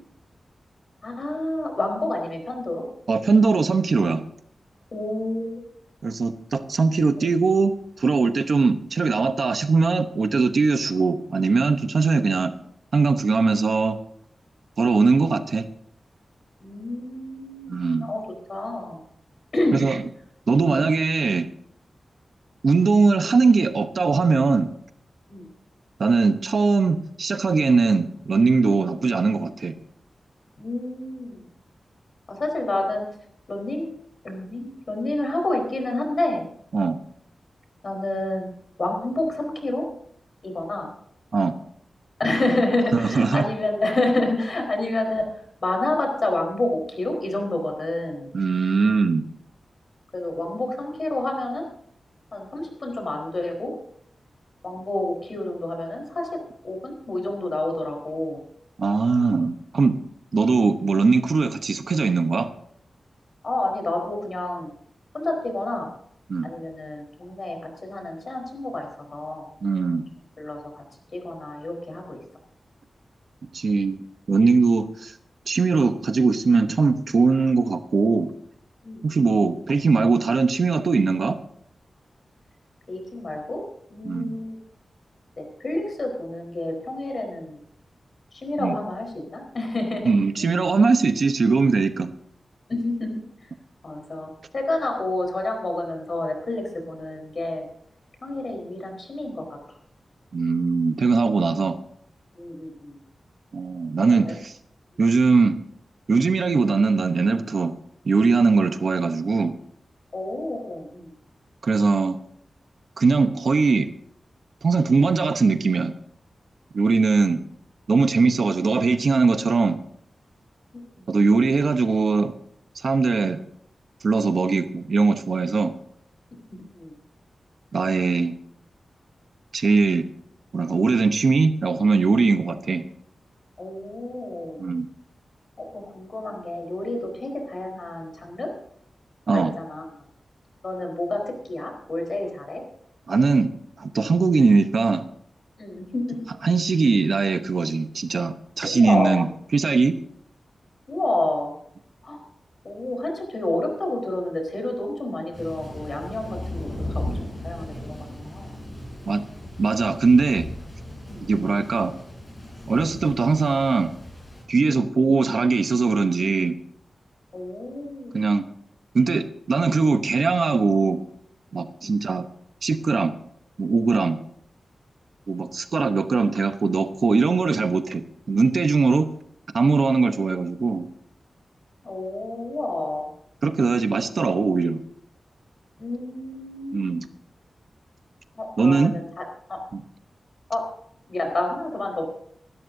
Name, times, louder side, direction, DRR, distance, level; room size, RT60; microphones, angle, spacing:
voice 1, 1.0-2.8 4.9-5.6 16.6-18.2 18.5-19.0 19.5-19.8 20.7-20.8 25.3-25.5 30.6-31.4 32.3-33.0 33.5-33.9 34.2-36.5 37.8-38.5 38.8-39.8 40.4-40.9 42.2-45.2 45.6-48.3 50.1-51.6 52.3-53.7 54.6-56.3 56.6-58.4 63.4-64.7 65.1-65.9 66.4-67.6 67.8-69.4 70.4-70.6 71.1-72.2 78.8-79.2 82.9-83.6 83.9-84.6 85.4-87.6 88.4-90.1 90.4-90.5 92.7-93.2 93.8-97.7 98.2-99.4 102.4-103.0 104.2-104.4 110.1-111.1 118.2-118.3 120.7-120.8 126.7-126.9 133.6-134.6 135.6-138.5 139.3-139.8 140.6-142.6 145.6-146.2 148.6-149.2 150.9-151.5 152.0-152.2 152.6-156.7 156.9-157.1 157.4-158.0 158.2-158.5 161.1-161.2 164.6-164.7 167.3-168.2 171.8-171.9 181.8-183.1 185.8-187.0 188.4-189.0 189.5-189.6 190.5-190.6 191.1-192.1, left 2 dB, 45° left, 3 dB, 4.2 m, -28 dB
voice 2, 3.1-4.2 6.0-7.7 8.0-12.5 12.9-14.0 14.8-15.6 17.7-18.1 19.7-20.1 20.5-21.5 22.6-24.7 26.0-29.7 36.7-37.0 41.3-41.5 42.9-43.4 48.3-49.2 58.8-60.0 60.3-62.5 66.3-66.5 69.6-70.0 73.5-75.1 75.5-78.3 79.0-81.4 84.0-84.4 88.6-88.8 90.0-92.1 100.3-101.8 103.5-104.5 105.0-105.6 106.1-107.7 108.0-109.5 111.6-112.2 113.0-113.9 114.6-115.9 116.7-117.4 117.9-119.8 121.1-122.3 122.8-123.4 124.0-125.7 127.7-128.3 129.5-130.1 130.5-132.8 134.6-134.9 139.3-139.5 143.1-143.5 143.8-145.1 146.4-149.3 149.5-150.0 159.1-159.2 159.6-160.5 161.2-161.9 162.7-163.9 164.5-166.6 168.1-168.5 168.9-171.0 171.5-172.3 172.6-173.1 173.6-174.2 175.3-179.1 179.5-180.9 183.4-184.8 186.7-187.0 188.6-189.0 189.7-189.8, right 4 dB, 60° right, 9 dB, 0.9 m, -21 dB
Thunder, 155.3-164.4, left 1 dB, 20° left, 7.0 m, -36 dB
25.5 x 12.5 x 2.7 m, 0.66 s
wide cardioid pair, 135°, 0 cm